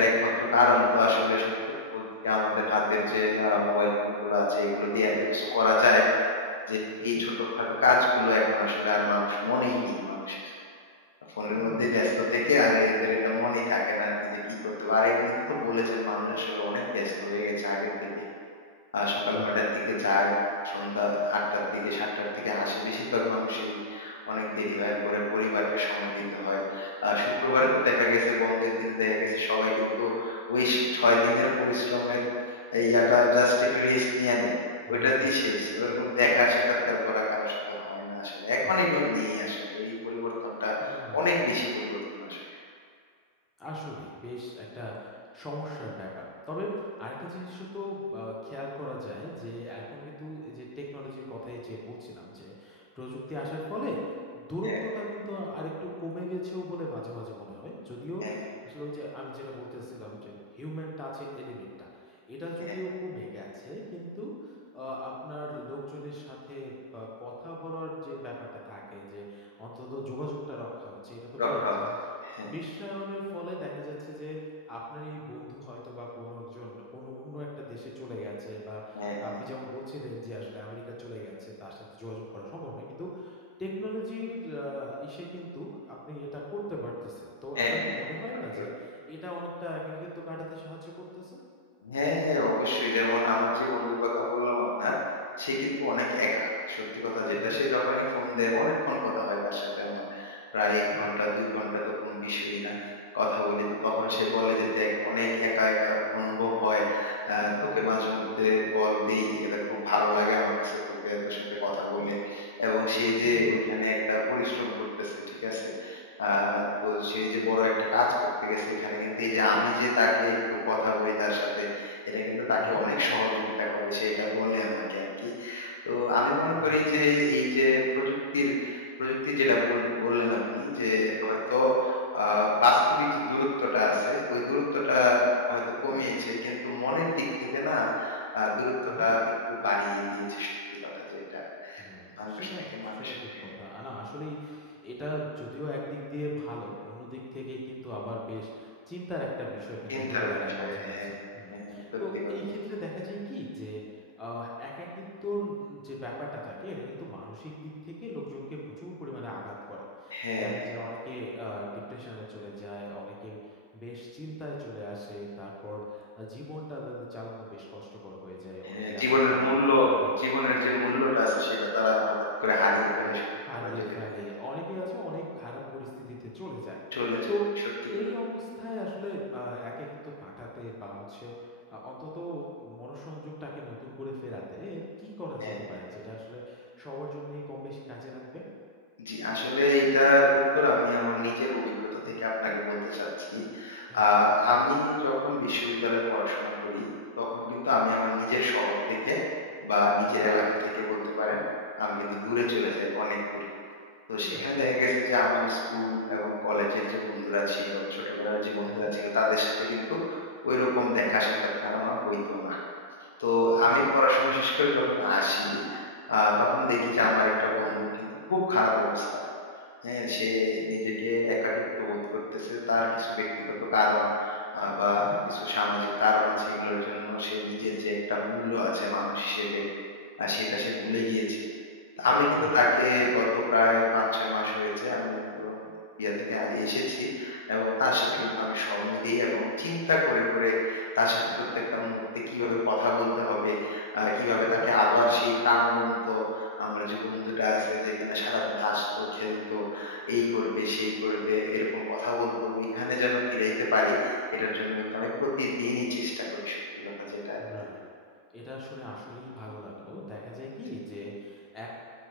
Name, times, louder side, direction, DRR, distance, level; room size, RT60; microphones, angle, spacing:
voice 1, 0.0-1.5 1.9-6.1 6.7-10.5 11.3-17.9 18.9-20.3 20.6-32.3 32.7-34.5 34.9-42.4 54.7-54.8 58.2-58.4 71.4-71.8 72.2-72.5 79.0-79.4 87.6-87.9 91.8-94.9 95.4-102.8 103.1-120.4 120.7-140.5 140.8-141.8 142.2-143.5 149.9-150.3 150.6-151.1 151.5-152.0 160.1-160.5 168.6-173.3 176.9-177.2 185.4-185.5 189.1-196.9 197.2-199.2 199.6-201.4 201.8-203.5 204.1-210.2 210.4-211.3 211.6-212.6 213.2-215.8 216.1-219.2 219.8-223.2 223.7-229.6 230.2-231.4 232.0-235.6 236.0-257.4, left 3 dB, 65° left, -1 dB, 0.4 m, -27 dB
voice 2, 11.5-12.0 19.3-19.6 34.9-35.3 35.8-35.9 38.6-39.0 40.8-41.4 43.6-54.0 54.3-72.0 72.4-74.4 74.7-91.4 97.3-97.6 100.9-101.1 107.6-107.9 113.2-113.7 122.6-122.8 126.4-126.9 138.8-139.1 141.8-153.8 154.2-163.4 163.7-169.6 169.8-170.1 173.3-176.8 177.3-177.5 177.9-188.4 193.8-194.0 200.2-200.3 204.2-204.5 208.6-209.0 213.5-214.0 224.9-225.2 232.3-232.6 238.0-238.2 244.4-244.7 257.4-257.8 258.3-261.7, left 1 dB, 15° left, -5 dB, 0.6 m, -39 dB
2.9 x 2.3 x 3.1 m, 2.2 s
figure-of-eight pair, 90°, 0 cm